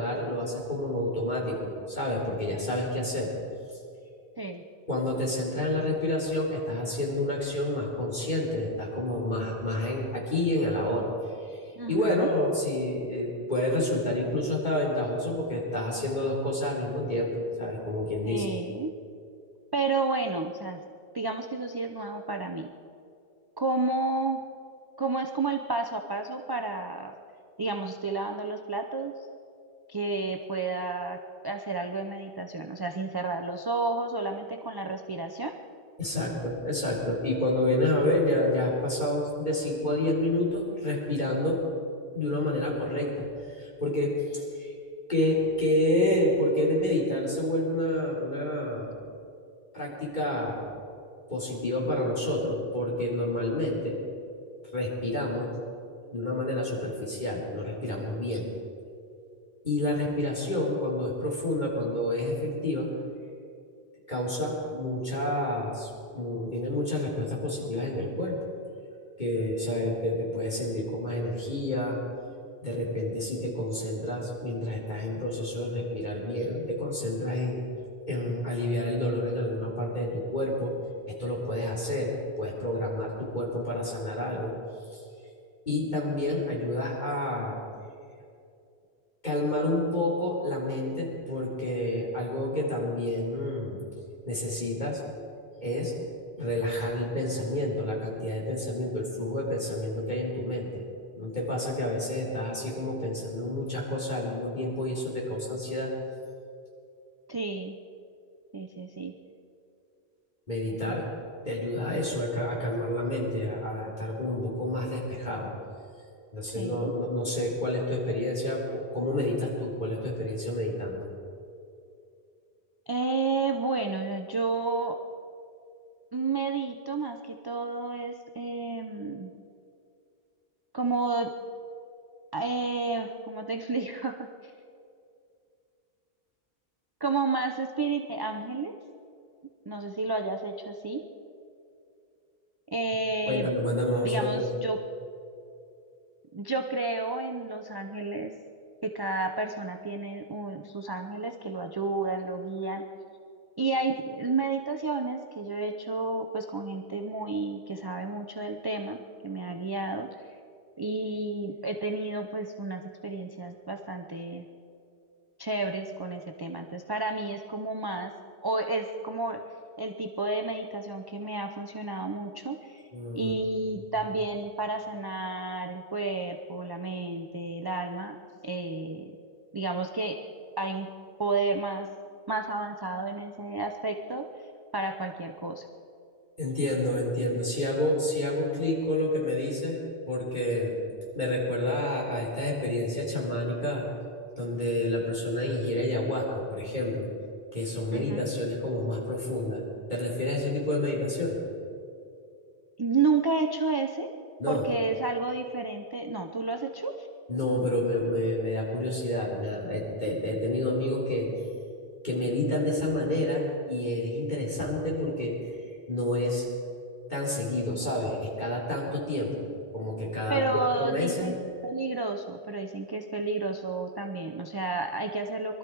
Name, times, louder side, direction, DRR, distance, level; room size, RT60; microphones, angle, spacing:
voice 1, 0.0-3.3 4.9-11.1 11.4-11.6 11.9-18.4 36.0-41.6 42.1-43.2 43.5-44.7 45.1-48.9 49.7-50.7 51.3-54.0 54.7-55.5 56.1-58.5 59.6-62.9 64.1-68.4 69.2-72.0 72.6-77.6 78.1-80.7 81.1-84.5 84.9-85.0 85.7-87.6 89.2-93.8 94.3-95.0 95.6-95.9 96.4-100.8 101.1-105.9 110.5-111.1 111.5-115.5 116.3-121.0 143.3-144.5 172.9-173.3 186.4-189.8 190.1-190.8 191.1-193.9 194.4-197.1 197.5-199.6 199.9-201.4 204.4-204.6 207.3-211.3 212.0-215.4 215.9-216.5 217.1-219.4 219.7-221.4, left 1 dB, 40° left, -4 dB, 3.8 m, -29 dB
voice 2, 11.8-12.3 18.2-18.9 19.7-20.8 21.1-22.7 23.6-24.4 25.0-27.1 27.6-29.1 29.9-31.2 31.4-35.5 107.3-107.7 108.5-109.1 110.9-111.0 116.5-116.9 122.9-125.0 126.1-129.3 130.7-131.3 132.3-134.5 137.0-138.7 139.7-141.0 142.7-143.5 144.0-144.8 146.3-148.3 148.8-152.8 153.6-160.1 160.8-164.5 165.4-168.1 168.4-169.4 169.8-172.8 173.1-178.2 178.4-179.2 179.5-180.2 180.6-180.9 181.2-181.9 182.3-184.3 184.7-185.7 197.9-198.3 202.8-204.1 204.5-207.1 220.3-225.6, right 3 dB, 25° right, 4 dB, 0.6 m, -31 dB
22.5 x 13.0 x 4.7 m, 2.4 s
omnidirectional pair, 1.1 m